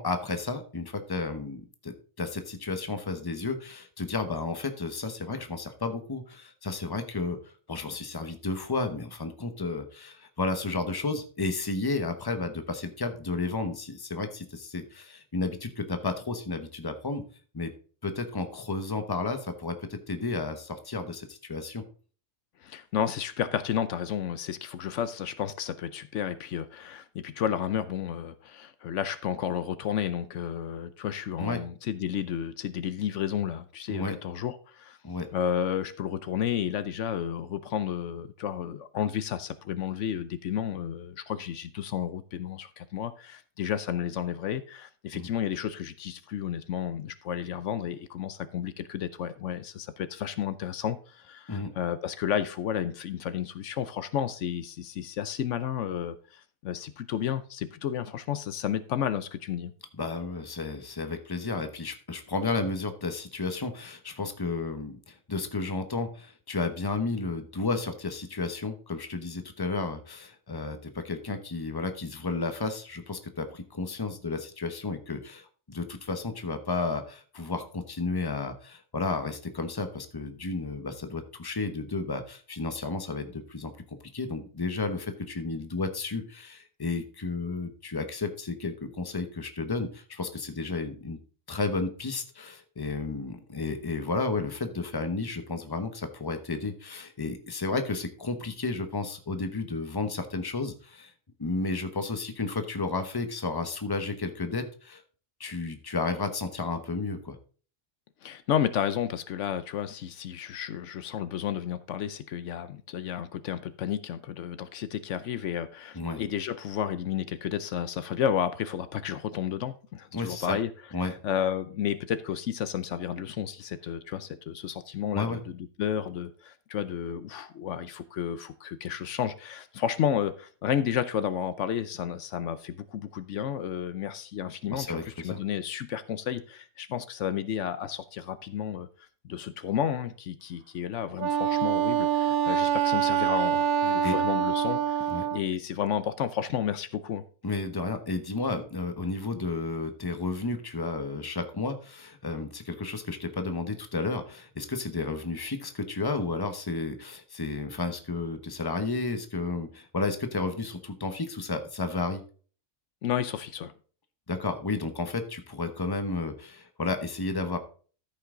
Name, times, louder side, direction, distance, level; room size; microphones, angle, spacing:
voice 1, 0.0-7.4 7.7-17.2 17.5-17.7 18.0-21.8 31.4-31.6 33.9-34.1 35.0-35.3 45.1-45.3 51.5-51.7 60.0-83.7 84.1-91.2 91.5-101.1 101.4-105.0 105.4-107.4 115.9-116.2 120.1-120.6 120.9-121.1 125.1-125.4 134.7-135.4 144.0-144.2 145.1-145.3 147.4-162.2 164.3-167.6, left 3 dB, 20° left, 1.0 m, -32 dB
voice 2, 22.6-35.0 35.3-59.7 108.2-120.7 121.0-138.9 139.2-147.2 163.0-163.7, left 9 dB, 75° left, 1.0 m, -32 dB
Wind instrument woodwind instrument, 141.2-145.4, right 9 dB, 60° right, 0.5 m, -25 dB
13.5 x 5.6 x 3.7 m
omnidirectional pair, 1.3 m